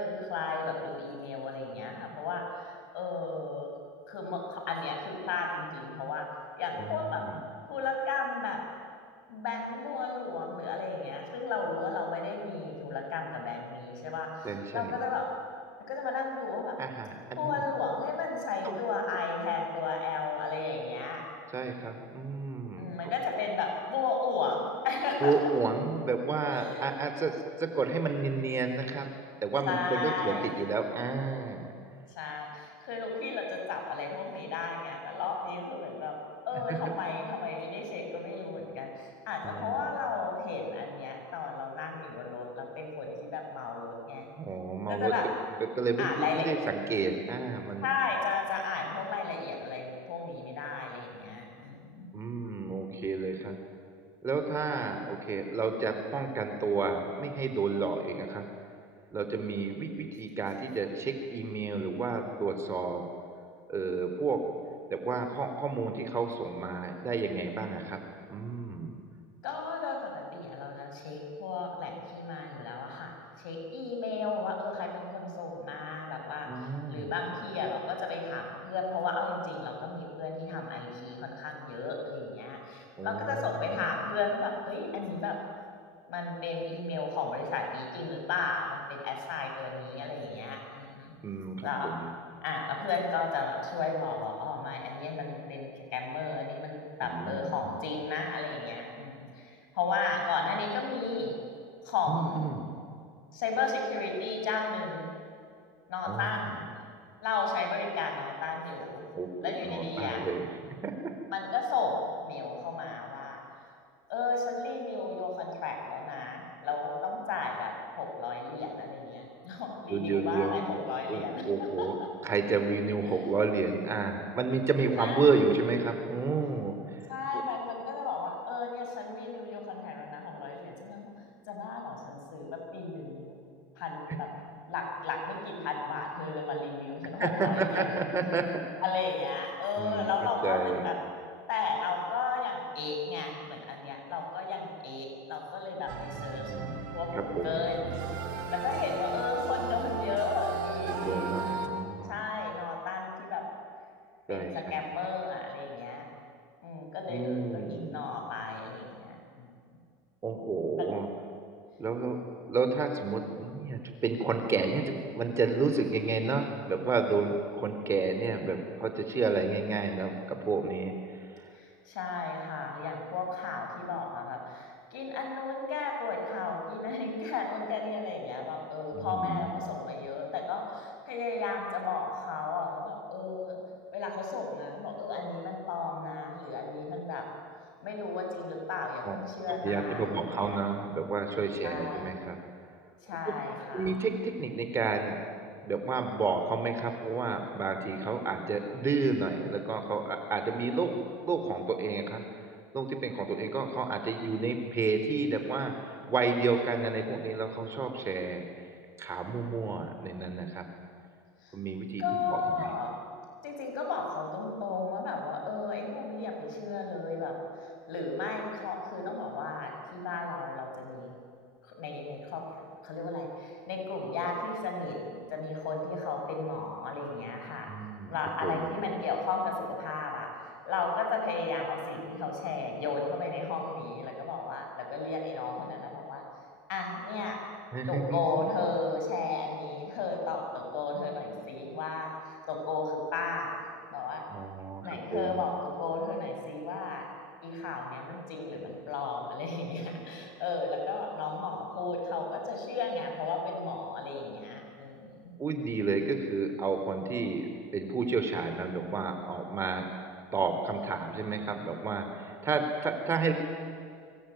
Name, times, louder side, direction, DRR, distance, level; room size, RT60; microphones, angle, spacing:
voice 1, 0.0-3.7 4.1-6.3 6.6-7.2 7.7-8.6 9.3-15.3 15.9-16.8 17.3-21.2 22.8-25.3 26.5-26.9 29.7-30.5 32.1-36.2 36.5-44.3 44.9-45.3 46.0-46.5 47.8-52.1 69.4-85.4 86.1-91.1 91.6-91.9 92.4-101.4 101.8-102.5 103.3-105.1 105.9-106.6 107.2-109.1 109.4-110.2 111.3-113.4 114.1-121.9 123.0-123.2 125.0-125.3 127.1-131.1 131.5-133.4 133.8-134.3 134.7-138.0 138.8-140.9 141.5-146.5 146.9-147.9 148.5-151.3 152.1-153.5 154.3-156.0 156.6-159.8 160.8-160.9 171.5-183.6 183.9-187.2 187.8-190.6 191.6-192.2 193.0-193.9 211.4-211.6 212.0-212.9 213.4-217.3 217.6-221.1 221.6-227.7 228.1-230.3 230.6-236.2 236.7-237.4 237.9-243.5 243.9-244.2 244.8-247.1 247.4-255.3, left 4 dB, 80° left, 3 dB, 7.2 m, -34 dB
voice 2, 6.8-7.4 14.4-14.9 16.8-17.6 18.6-18.8 21.5-22.9 25.2-29.1 29.4-31.7 36.7-36.9 39.4-39.8 44.4-45.1 45.6-47.9 52.1-53.6 54.2-58.5 59.1-63.1 63.7-64.4 64.9-68.0 68.3-68.9 76.5-77.1 83.0-83.9 91.2-92.1 97.0-97.8 102.1-102.7 106.0-106.3 109.1-110.5 110.8-111.1 119.9-121.9 122.2-127.1 137.2-138.6 139.8-140.9 146.1-146.7 147.1-147.6 150.9-152.2 154.3-154.8 157.1-158.0 160.2-161.1 161.8-162.2 162.5-171.5 178.9-179.5 189.0-189.2 189.6-192.4 193.3-193.4 193.7-195.2 195.6-201.0 201.2-202.2 202.7-208.5 209.0-210.6 211.5-212.7 227.7-228.2 228.4-228.7 237.7-238.2 244.3-245.4 255.4-259.8 260.3-263.3, right 4 dB, 25° right, 6 dB, 4.1 m, -31 dB
sound 1, 145.9-151.7, right 5 dB, 80° right, 4.4 m, -36 dB
26.0 x 24.0 x 9.4 m, 2.2 s
supercardioid pair, 105°, 11 cm